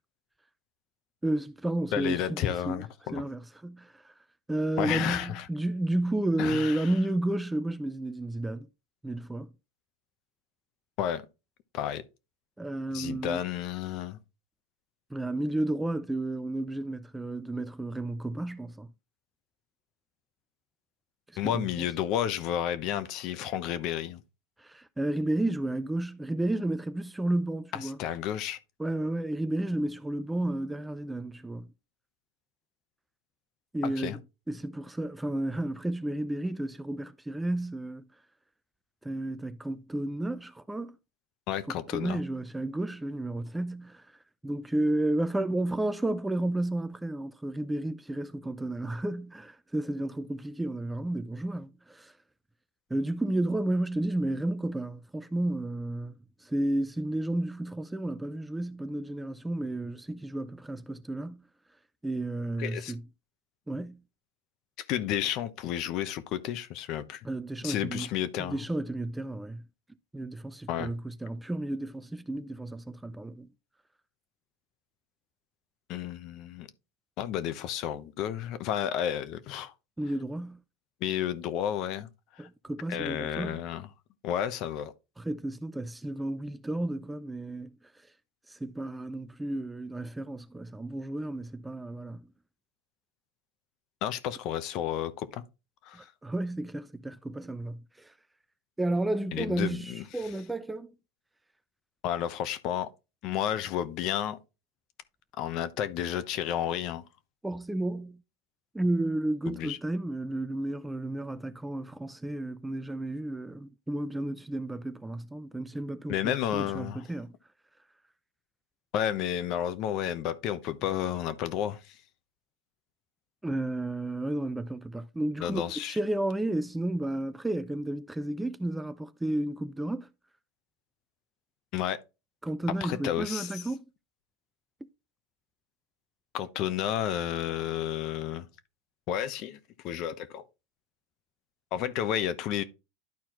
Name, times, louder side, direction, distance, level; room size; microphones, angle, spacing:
voice 1, 1.2-2.8 3.1-4.1 4.5-8.7 9.0-9.5 12.6-13.4 15.1-18.9 21.4-21.9 24.6-28.0 28.8-31.7 33.7-34.2 34.5-38.1 39.0-41.0 41.7-44.1 44.4-52.1 52.9-56.1 56.4-61.4 62.0-63.0 63.7-64.0 67.2-68.1 68.4-69.6 70.1-73.5 80.0-80.6 82.4-83.6 85.2-87.7 88.5-92.2 95.9-98.1 98.8-100.9 107.4-108.2 108.7-117.4 123.4-130.1 132.4-133.8 134.8-134.9, right 1 dB, 5° right, 0.5 m, -32 dB
voice 2, 1.9-3.2 4.8-5.5 6.4-6.9 11.0-11.2 11.7-12.0 12.9-14.2 21.4-24.2 27.8-28.6 33.8-34.2 41.5-42.2 62.6-62.9 64.9-67.3 67.6-68.6 70.7-70.9 75.9-76.7 77.2-79.7 81.0-82.1 82.4-82.5 82.9-83.9 84.2-84.9 94.0-95.4 95.9-96.0 99.3-100.0 102.0-102.9 103.2-104.4 105.4-107.0 109.5-109.8 116.1-117.0 118.9-121.9 125.4-126.0 131.7-132.0 132.8-133.6 136.3-138.5 139.1-139.6 139.8-140.4 141.7-142.6, left 10 dB, 50° left, 0.9 m, -31 dB
11.5 x 4.3 x 3.0 m
hypercardioid pair, 115°, 0 cm